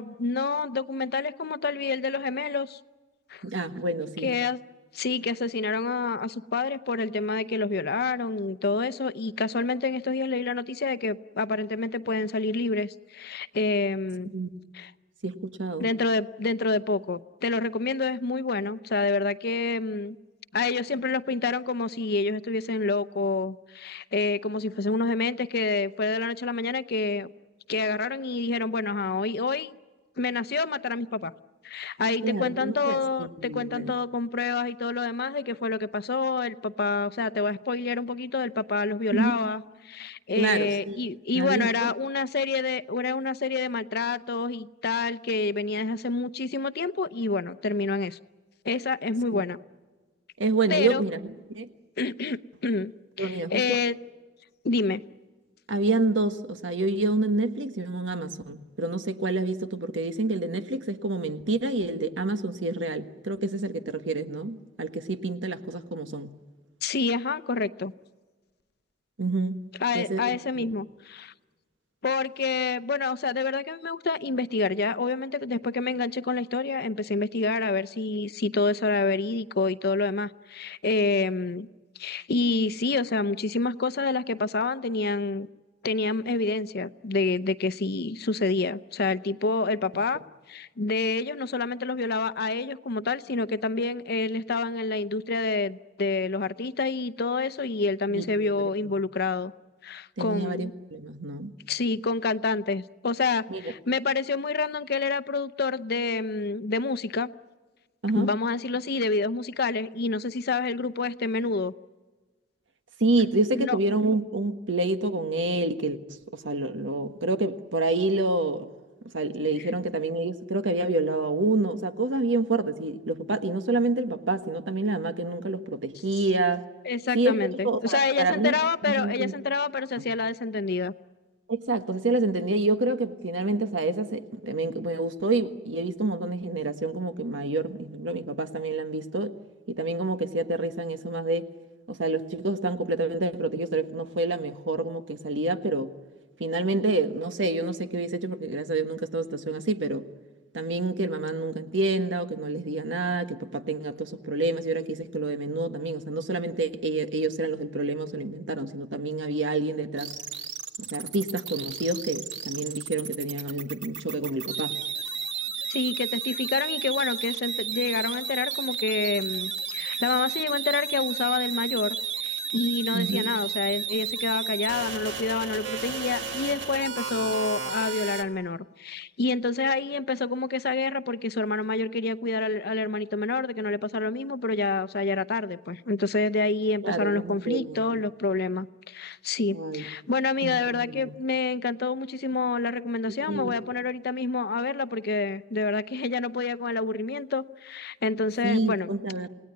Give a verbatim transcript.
No, documentales como tal, vi el de los gemelos, Ah, bueno, sí. que as- sí, que asesinaron a, a sus padres por el tema de que los violaron y todo eso. Y casualmente en estos días leí la noticia de que aparentemente pueden salir libres em, Sí, sí he escuchado. dentro de, dentro de poco. Te lo recomiendo, es muy bueno. O sea, de verdad que em, a ellos siempre los pintaron como si ellos estuviesen locos, eh, como si fuesen unos dementes que fue de la noche a la mañana que, que agarraron y dijeron, bueno, ajá, hoy, hoy me nació matar a mis papás. Ahí te Claro, cuentan no fue así todo, te cuentan igual. todo con pruebas y todo lo demás de qué fue lo que pasó. El papá, o sea, te voy a spoilear un poquito, el papá los Ujú. violaba. Claro, eh, sí. y, y bueno, Había era todo. una serie de, era una serie de maltratos y tal que venía desde hace muchísimo tiempo y bueno, terminó en eso. Esa es muy Sí. buena. Es buena. Yo, Pero, mira, ¿eh? Yo, mira, justo eh, dime. habían dos, o sea, yo vi uno en Netflix y uno en Amazon, pero no sé cuál has visto tú, porque dicen que el de Netflix es como mentira y el de Amazon sí es real. Creo que ese es el que te refieres, ¿no? Al que sí pinta las cosas como son. Sí, ajá, correcto. Ujú. A, e- Ese a es ese mismo. Porque, bueno, o sea, de verdad que a mí me gusta investigar ya. Obviamente, que después que me enganché con la historia, empecé a investigar a ver si, si todo eso era verídico y todo lo demás. Em, y sí, o sea, muchísimas cosas de las que pasaban tenían, tenían evidencia de, de que sí sucedía. O sea, el tipo, el papá de ellos no solamente los violaba a ellos como tal, sino que también él estaba en la industria de, de los artistas y todo eso, y él también se tenía vio varios, involucrado tenía varios con problemas, ¿no? sí, con cantantes. O sea, Mira, me pareció muy random que él era productor de, mm, de música, ajá. vamos a decirlo así, de videos musicales, y no sé si sabes el grupo este Menudo. Sí, yo sé que No, tuvieron un, un pleito con él, que, o sea, lo, lo- creo que por ahí lo, o sea, le dijeron que también ellos, creo que había violado a uno, o sea, cosas bien fuertes, y los papás, y no solamente el papá, sino también la mamá que nunca los protegía. Sí, es exactamente. algo, o O sea, sea, ella se para mí, enteraba, pero ella se enteraba, pero se hacía la desentendida. exacto, sí les entendía, y yo creo que finalmente, o sea, esa se- también me gustó, y, y he visto un montón de generación como que mayor, por ejemplo, mis papás también la han visto, y también como que sí aterrizan eso más de, o sea, los chicos están completamente desprotegidos, tal vez no fue la mejor como que salida, pero finalmente, no sé, yo no sé qué hubiese hecho porque gracias a Dios nunca he estado en situación así, pero también que el mamá nunca entienda o que no les diga nada, que el papá tenga todos esos problemas, y ahora que dices que lo de Menudo también, o sea, no solamente ella- ellos eran los del problema o se lo inventaron, sino también había alguien detrás, o sea, artistas conocidos que también dijeron que tenían algún un choque con el papá. Sí, que testificaron y que bueno, que se ente- llegaron a enterar como que mm, la mamá se llegó a enterar que abusaba del mayor y no decía nada, o Ujú. sea, e- ella se quedaba callada, no lo cuidaba, no lo protegía y después empezó a violar al menor. Y entonces ahí empezó como que esa guerra porque su hermano mayor quería cuidar al, al hermanito menor de que no le pasara lo mismo, pero ya, o sea, ya era tarde, pues. Entonces de ahí Claro, empezaron ya los no pudo conflictos, los controlar. problemas. Sí. Ay, Bueno, amiga, de verdad que increíble. me encantó muchísimo la recomendación. Me voy a Sí, poner ahorita mismo a verla porque de verdad que ella no podía con el aburrimiento. Entonces, sí, bueno, ponte a ver.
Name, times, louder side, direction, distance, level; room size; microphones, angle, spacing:
voice 1, 0.0-2.8 3.3-3.4 4.2-4.6 4.9-14.3 14.7-14.9 15.8-20.2 20.5-27.3 27.7-29.7 30.2-31.3 31.6-48.2 48.6-49.6 50.7-51.0 52.0-52.9 53.2-54.0 54.6-55.0 66.8-67.9 69.8-71.3 72.0-81.7 82.0-85.5 85.8-90.2 90.5-99.5 99.8-100.7 101.7-107.3 108.1-111.7 113.5-113.8 126.8-130.9 165.7-198.9, left 4 dB, 55° left, 0.7 m, -28 dB
voice 2, 3.4-4.3 14.3-14.5 15.2-15.9 32.2-33.9 39.1-39.4 40.4-41.0 41.3-41.9 49.3-49.4 50.4-51.7 53.2-53.8 55.7-66.3 69.2-69.6 69.9-70.7 98.1-98.5 100.2-101.5 103.5-103.6 108.0-108.3 113.0-118.7 119.1-126.6 127.1-127.4 127.6-128.5 128.8-129.3 130.0-130.1 131.5-139.3 139.7-141.5 141.9-145.9 146.4-150.0 150.5-160.2 160.8-164.8 172.9-173.2 186.8-188.0 189.5-189.8 190.4-191.1 193.2-193.6 198.4-199.3, right 2 dB, 85° right, 1.5 m, -28 dB
sound 1, 160.0-178.2, right 7 dB, 70° right, 1.8 m, -32 dB
29.0 x 18.5 x 9.5 m
head